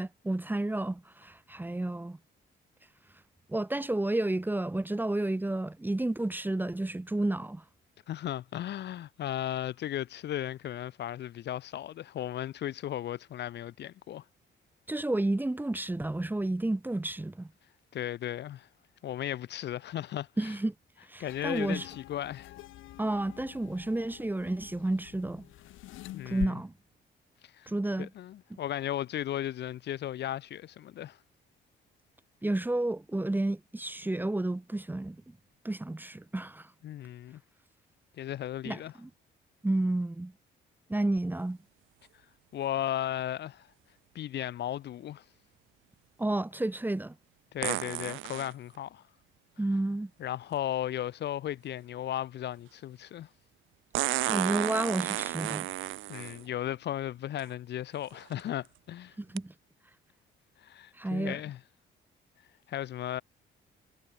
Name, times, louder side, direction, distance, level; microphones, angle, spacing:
voice 1, 0.0-2.2 3.5-7.6 14.9-17.5 20.4-20.7 21.1-21.9 23.0-25.5 26.3-26.7 27.7-28.1 28.5-28.6 32.4-35.2 35.6-36.7 38.6-39.1 39.6-40.3 40.9-41.6 46.2-47.1 49.6-50.1 54.3-55.7 59.2-59.5 61.0-61.4, right 2 dB, 10° right, 0.8 m, -31 dB
voice 2, 8.1-14.2 17.9-18.7 19.0-20.5 21.2-22.5 26.1-26.6 27.4-27.7 28.0-31.2 36.8-37.4 38.2-38.9 42.5-43.7 44.1-45.2 47.5-49.0 50.2-53.3 56.1-59.2 60.6-61.6 62.7-63.2, left 12 dB, 60° left, 0.6 m, -35 dB
sound 1, 21.2-26.5, left 15 dB, 85° left, 1.0 m, -45 dB
sound 2, 41.2-41.3 47.6-48.5 50.5-50.6 53.9-56.4 57.4-57.5 58.1-58.4 59.4-59.5, right 16 dB, 90° right, 1.0 m, -32 dB
cardioid pair, 90°, 20 cm